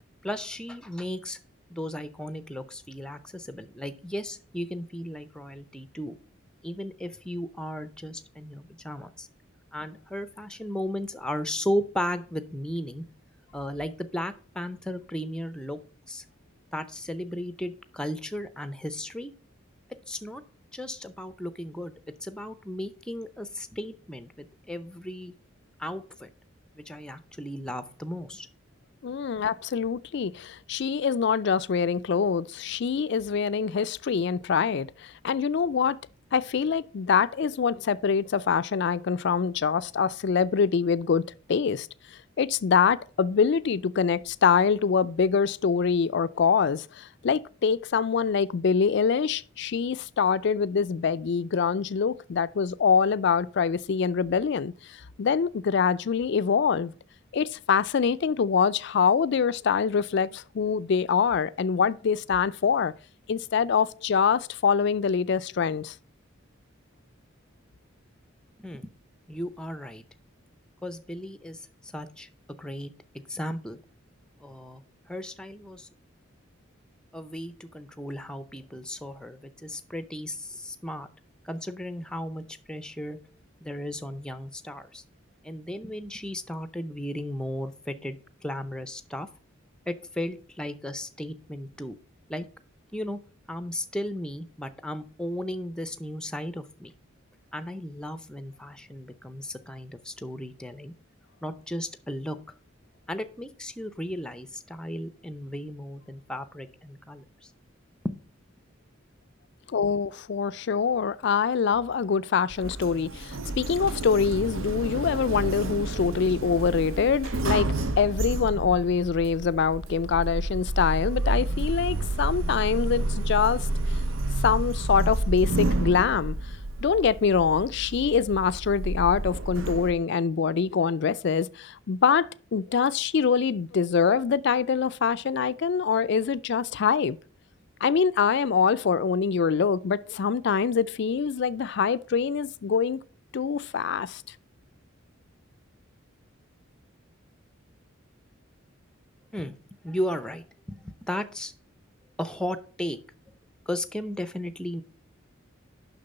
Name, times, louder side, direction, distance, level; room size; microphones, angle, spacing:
voice 1, 0.2-1.4 1.7-6.2 6.6-9.3 9.7-13.1 13.5-15.8 16.1-16.2 16.7-19.3 20.1-20.4 20.7-21.9 22.2-25.3 25.8-26.3 26.7-28.5 68.6-68.9 69.3-70.0 70.8-72.9 73.3-73.8 74.4-75.9 77.1-81.1 81.4-83.2 83.6-85.0 85.4-89.3 89.9-91.9 92.3-92.5 92.9-93.2 93.5-96.9 97.5-100.9 101.4-102.4 103.1-107.5 108.0-108.2 149.3-149.5 149.8-151.5 152.2-153.0 153.7-154.8, left 1 dB, 5° left, 0.5 m, -35 dB
voice 2, 29.0-36.0 36.3-41.2 41.5-41.9 42.4-54.7 55.2-56.9 57.3-62.9 63.3-65.9 109.7-123.7 124.4-126.3 126.8-137.2 137.8-143.0 143.3-144.2, left 6 dB, 55° left, 0.4 m, -24 dB
Sliding door, 112.5-129.9, right 2 dB, 75° right, 0.7 m, -30 dB
6.8 x 6.0 x 5.3 m
head